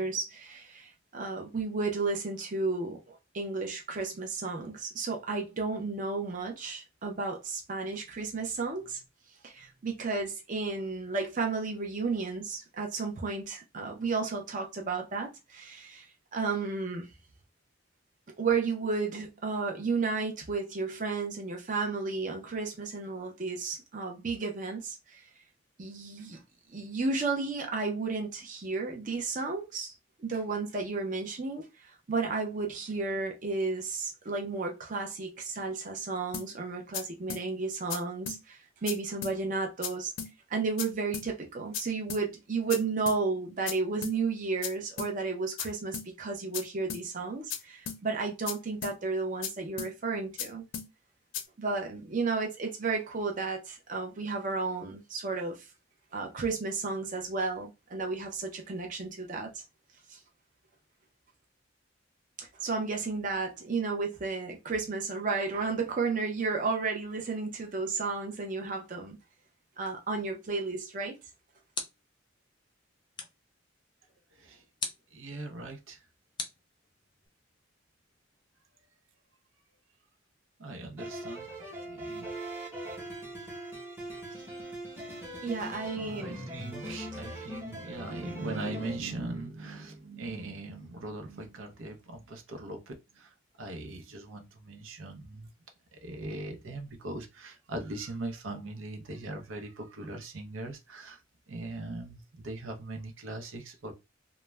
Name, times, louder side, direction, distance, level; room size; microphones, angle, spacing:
voice 1, 0.0-9.0 9.4-16.1 16.3-17.1 18.4-25.3 25.8-26.4 26.7-29.9 30.2-40.1 40.5-50.6 51.6-55.7 56.1-59.6 60.1-60.2 62.4-69.2 69.8-71.2 85.4-86.4, right 4 dB, 40° right, 0.5 m, -33 dB
sound 1, 36.3-36.5 36.9-37.0 37.3-37.4 37.9-38.0 38.3-38.4 38.9-39.0 39.2-39.4 39.8-39.9 40.2-40.3 40.8-40.9 41.1-41.3 41.7-41.8 42.1-42.2 42.7-42.8 43.1-43.2 43.7-43.8 44.0-44.2 44.6-44.7 45.0-45.1 45.6-45.7 45.9-46.1 46.5-46.6 46.9-47.0 47.5-47.6 47.9-48.0 48.5-48.6 48.8-49.0 49.4-49.5 49.8-49.9 50.4-50.5 50.7-50.9 51.3-51.4, left 8 dB, 80° left, 0.5 m, -36 dB
sound 2, 71.2-72.2 73.1-73.5 74.8-75.2 76.4-77.3, left 4 dB, 25° left, 0.4 m, -40 dB
voice 2, 74.3-74.7 75.1-76.1 80.6-81.5 81.8-82.3 86.2-95.5 95.9-101.2 101.5-103.9, right 2 dB, 85° right, 0.7 m, -40 dB
sound 3, 81.0-89.0, right 1 dB, 10° right, 0.9 m, -41 dB
2.3 x 2.1 x 3.1 m
head